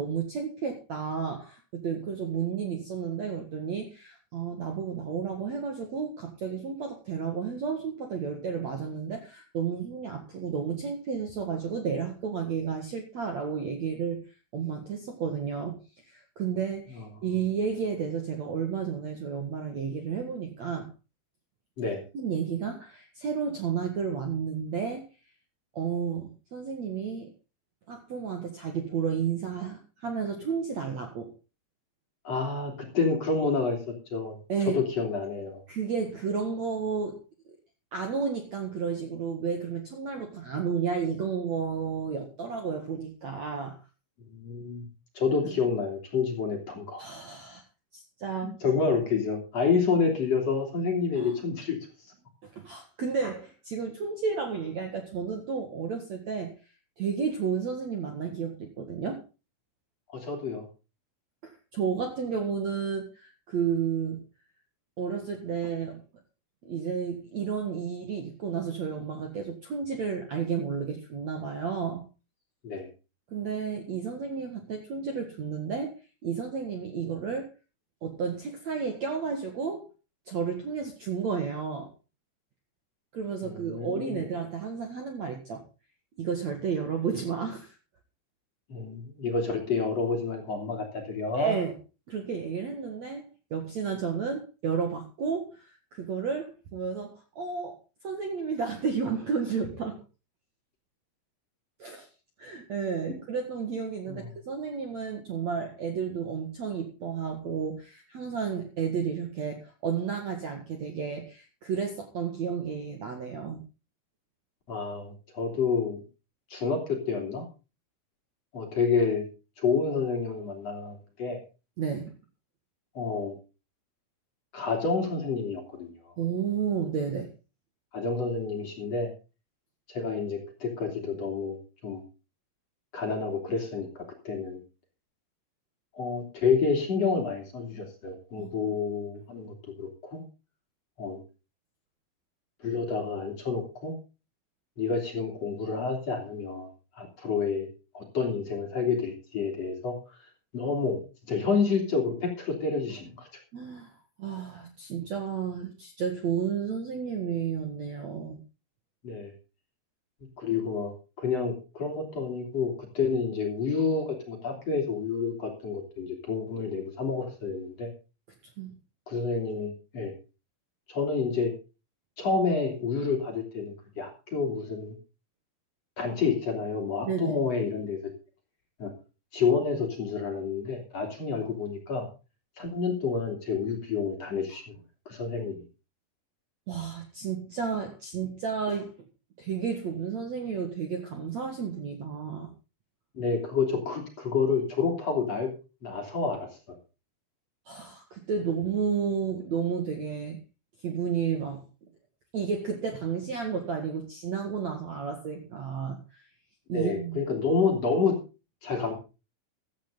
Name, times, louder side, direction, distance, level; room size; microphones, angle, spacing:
voice 1, 0.0-14.2 14.5-15.8 16.0-20.9 22.1-25.1 25.7-27.3 27.9-31.3 34.5-34.8 35.7-37.2 37.9-43.8 47.0-47.6 47.9-48.6 51.1-51.3 52.4-56.5 57.0-59.2 61.4-64.2 65.0-66.0 66.6-72.0 73.3-75.9 76.2-77.5 78.0-79.9 80.3-81.9 83.1-85.6 86.2-87.8 91.3-91.8 92.1-97.8 98.0-100.0 101.8-102.1 102.4-113.6 121.8-122.1 126.2-127.3 138.4-138.5 153.5-153.9 154.2-158.4 168.6-168.7 177.0-177.4 186.7-188.9 189.4-192.5 197.7-200.4 200.8-201.6 202.3-206.2 206.7-207.2, right 6 dB, 55° right, 2.2 m, -32 dB
voice 2, 32.2-34.4 34.7-35.6 44.3-44.9 45.2-47.0 48.4-51.8 60.1-60.7 72.6-72.9 83.4-84.2 88.7-91.6 104.1-104.3 114.7-116.0 116.5-117.5 118.5-119.3 119.6-121.4 123.0-123.4 124.5-126.1 127.9-129.1 129.9-131.6 131.8-132.0 132.9-134.6 135.9-140.2 141.0-141.2 142.6-144.0 144.8-146.7 147.0-147.7 147.9-151.0 151.3-153.3 159.0-159.3 160.4-167.9 169.1-170.1 170.9-171.5 172.2-175.0 176.0-178.0 178.8-178.9 179.3-182.1 182.6-184.8 185.1-185.6 193.1-195.5 195.8-196.8 206.7-208.2 208.6-208.9, left 5 dB, 40° left, 3.6 m, -29 dB
16.0 x 11.5 x 3.9 m
omnidirectional pair, 5.3 m